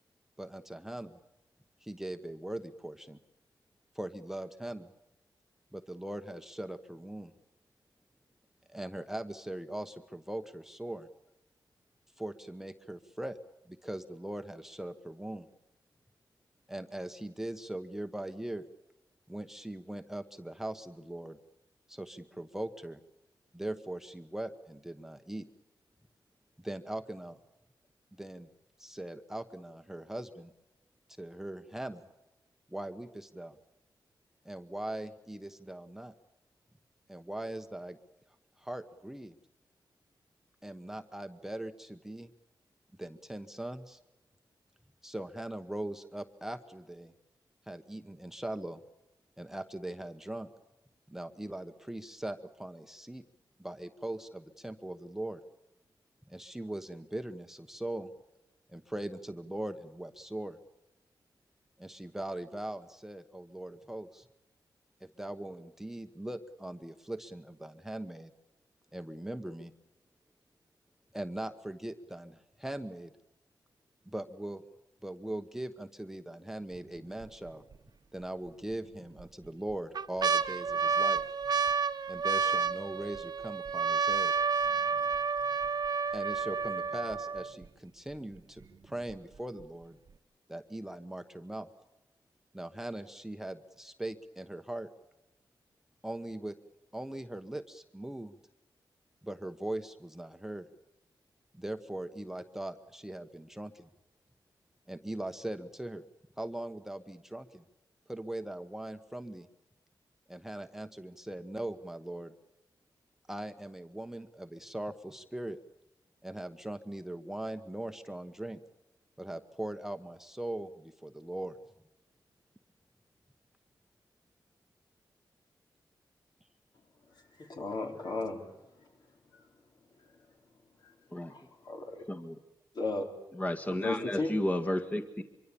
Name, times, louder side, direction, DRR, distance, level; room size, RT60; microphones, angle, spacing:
voice 1, 0.4-1.2 1.8-3.2 3.9-4.9 5.7-7.3 8.7-11.1 12.2-13.4 13.7-15.5 16.7-18.7 19.3-21.4 21.9-23.0 23.5-25.5 26.6-27.4 28.1-28.5 28.8-30.5 31.2-32.0 32.7-33.6 34.4-36.1 37.1-38.0 38.6-39.3 40.6-42.3 43.0-44.0 45.0-47.1 47.7-48.8 49.4-50.5 51.1-53.2 53.6-55.4 56.3-58.1 58.7-60.6 61.8-64.3 65.0-68.3 68.9-69.7 71.1-73.1 74.1-74.6 75.0-77.6 78.1-81.2 82.1-84.3 86.1-90.0 90.5-91.7 92.5-94.9 96.0-96.6 96.9-98.3 99.2-100.7 101.5-103.9 104.9-106.0 106.4-107.6 108.1-109.5 110.3-112.3 113.3-115.6 116.2-118.6 119.2-121.6, right 1 dB, 5° right, 7 dB, 1.1 m, -40 dB
sound 1, 76.7-77.2 77.7-77.8 78.7-79.2 79.7-87.7 88.4-88.5 88.6-89.1 89.6-89.7, right 5 dB, 55° right, 1.1 m, -30 dB
voice 2, 127.4-128.4 129.3-129.4 130.8-130.9 131.2-132.0 132.7-133.1 133.7-134.3, left 2 dB, 60° left, 3 dB, 4.3 m, -35 dB
voice 3, 132.1-132.4 133.4-135.2, left 1 dB, 20° left, 4 dB, 1.8 m, -32 dB
24.5 x 24.0 x 7.2 m, 0.95 s
wide cardioid pair, 100°, 8 cm